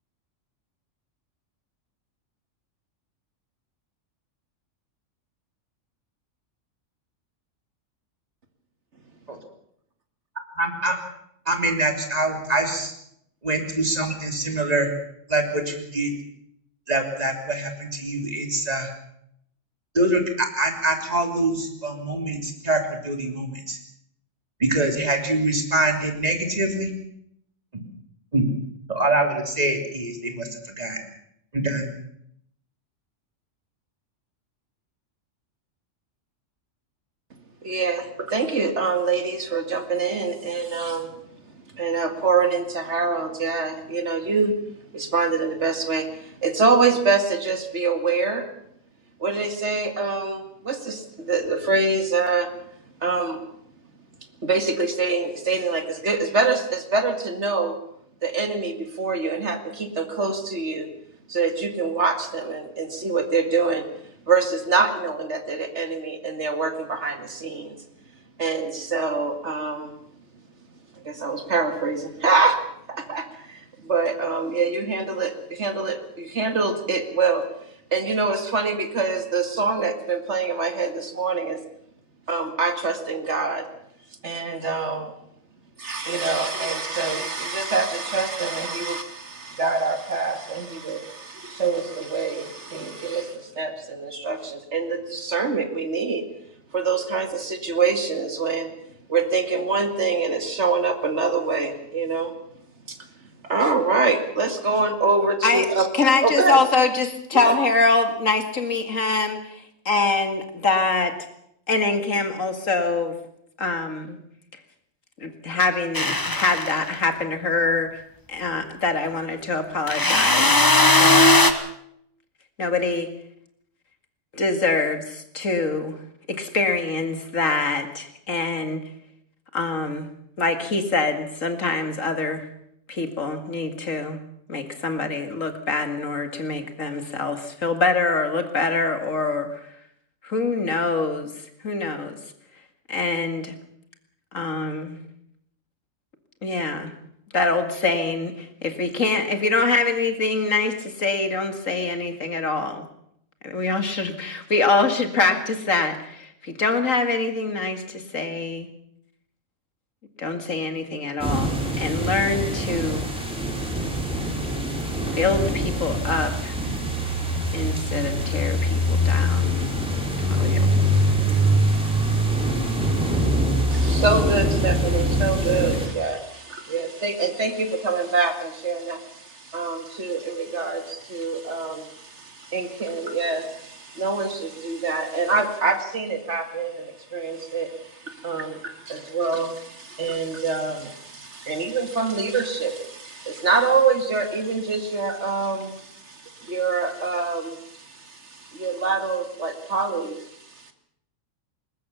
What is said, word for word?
I'm, I'm, I'm in that. I, I went through something similar, like what you did, like, like what happened to you. It's uh, those are I, I call those uh, moments character building moments, because had you responded negatively, so all I would have said is they must have forgotten. I'm done. Yeah, thank you, um, ladies, for jumping in and um, and uh, pouring into Harold. Yeah, you know, you responded in the best way. It's always best to just be aware. What do they say? Um, what's this, the the phrase? Uh, um, basically, stating stating like it's good. It's better. It's better to know the enemy before you and have to keep them close to you so that you can watch them and, and see what they're doing, versus not knowing that they're the enemy and they're working behind the scenes. And so, um, I guess I was paraphrasing, but um, yeah, you handled it. You handled it. You handled it well. And you know, it's funny because the song that's been playing in my head this morning is um, "I Trust in God," and um, you know, and so you just have to trust Him, and He will guide our paths, and He will show us the way, He will give us the steps and instructions and the discernment we need for those kinds of situations when we're thinking one thing and it's showing up another way, you know. All right, let's go on over to. I, can I just okay. also just tell Harold, nice to meet him, and that, and then Kim also um, having had that happen to her, uh, that I wanted to apologize. Nobody deserves to experience that, and um, like he said, sometimes other people need to make somebody look bad in order to make themselves feel better or look better, or who knows, who knows. And um, yeah, that old saying, if you can't, if you don't have anything nice to say, don't say anything at all. We all should, we all should practice that. If you don't have anything nice to say, don't say anything at all, and learn to build people up instead of tear people down. Oh, yeah. So good, Stephanie. So good. Yeah. Yeah. Thank, and thank you for coming back and sharing that um, too, in regards to um, in Kim. Yeah. No one should do that, and I've I've seen it happen and experienced it um, as well. And um, and even from leadership, it's not always your even just your um your um your lateral like colleagues.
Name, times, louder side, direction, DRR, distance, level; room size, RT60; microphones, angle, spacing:
voice 1, 10.6-11.0 11.5-12.9 13.4-14.9 15.3-16.1 16.9-18.9 19.9-23.8 24.6-26.9 27.7-27.8 28.3-28.4 28.9-30.5 30.8-31.0 31.5-31.9, right 2 dB, 30° right, 4 dB, 3.3 m, -24 dB
voice 2, 37.6-41.1 41.7-44.6 44.9-48.4 49.2-52.5 53.0-53.4 54.4-57.8 58.2-60.9 61.3-63.9 64.3-67.8 68.4-69.9 71.0-72.6 72.9-77.4 77.9-81.6 82.3-83.7 84.2-85.1 85.8-96.3 96.7-98.7 99.1-102.3 102.9-103.0 103.4-105.9 106.2-106.6 107.3-107.5 173.7-200.7, right 4 dB, 60° right, 8 dB, 2.4 m, -25 dB
voice 3, 105.9-111.1 111.7-113.2 113.6-114.2 115.2-118.0 118.3-120.6 121.0-121.3 122.6-123.1 124.3-126.0 126.3-128.8 129.5-130.1 130.4-132.4 132.9-134.2 134.5-139.6 140.2-141.3 141.6-142.2 142.9-143.5 144.3-145.0 146.4-146.9 147.3-152.9 153.4-158.7 160.2-163.1 165.1-166.5 167.5-169.5 170.3-170.7, left 3 dB, 85° left, 8 dB, 2.6 m, -24 dB
sound 1, 115.9-116.9 119.9-121.5, left 2 dB, 15° left, 1.3 m, -17 dB
sound 2, 161.2-175.9, equal, 5° right, 4.7 m, -23 dB
21.0 x 19.5 x 7.0 m, 0.71 s
omnidirectional pair, 1.3 m